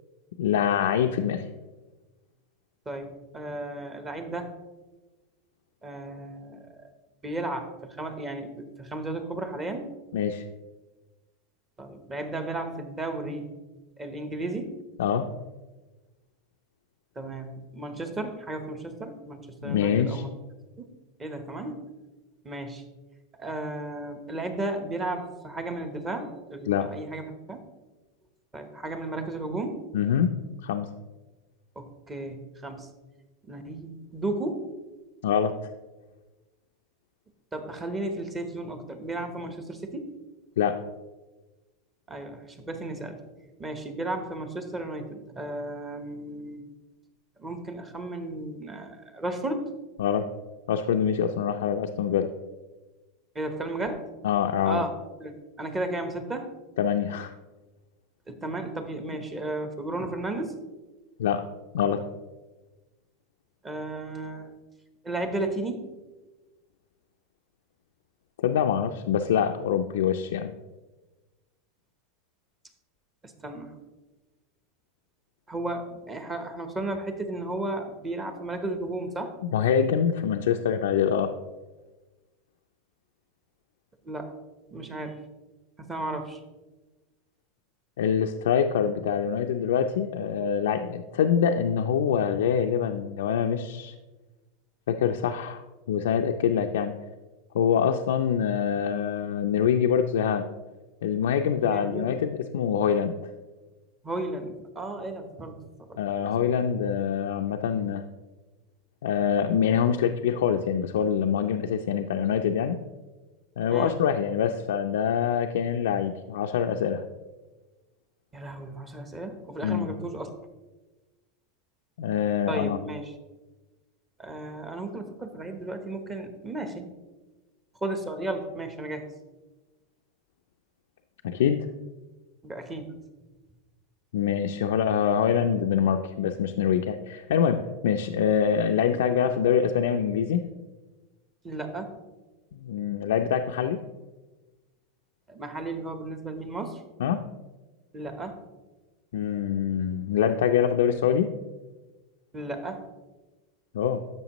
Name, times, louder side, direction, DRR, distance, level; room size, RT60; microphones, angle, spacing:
voice 1, 0.4-1.5 10.1-10.4 15.0-15.3 19.6-20.2 26.7-26.9 29.9-30.3 30.6-30.9 35.2-35.5 40.6-40.8 50.0-50.3 50.7-52.3 54.2-54.8 56.8-57.3 61.2-61.4 61.7-62.1 68.4-70.5 79.4-81.3 88.0-93.9 94.9-95.6 95.9-96.9 97.5-100.5 101.0-103.2 106.0-108.0 109.0-112.8 113.6-117.0 119.6-119.9 122.0-122.8 131.2-131.7 134.1-140.4 142.5-143.8 147.0-147.3 149.1-151.3 153.7-154.0, left 8 dB, 85° left, 4 dB, 0.4 m, -25 dB
voice 2, 2.9-4.5 5.8-6.9 7.2-9.9 11.8-13.5 14.0-14.7 17.2-20.3 20.8-20.9 21.2-21.9 22.4-22.8 23.4-27.6 28.5-29.8 31.8-32.9 33.4-34.7 37.5-40.1 42.1-43.2 43.6-46.6 47.4-49.7 53.3-54.1 54.6-54.9 55.2-56.5 58.3-60.6 63.6-64.5 65.0-65.8 73.2-73.7 75.5-79.3 84.0-84.3 84.7-85.2 85.8-86.4 101.6-102.1 104.0-105.6 105.9-106.0 113.7-114.0 118.3-120.3 122.5-123.0 124.2-126.9 127.8-129.1 132.4-133.0 141.4-141.9 145.3-146.8 147.9-148.4 152.3-152.9, right 2 dB, 15° right, 7 dB, 1.0 m, -34 dB
11.0 x 7.0 x 3.0 m, 1.2 s
supercardioid pair, 145°, 0 cm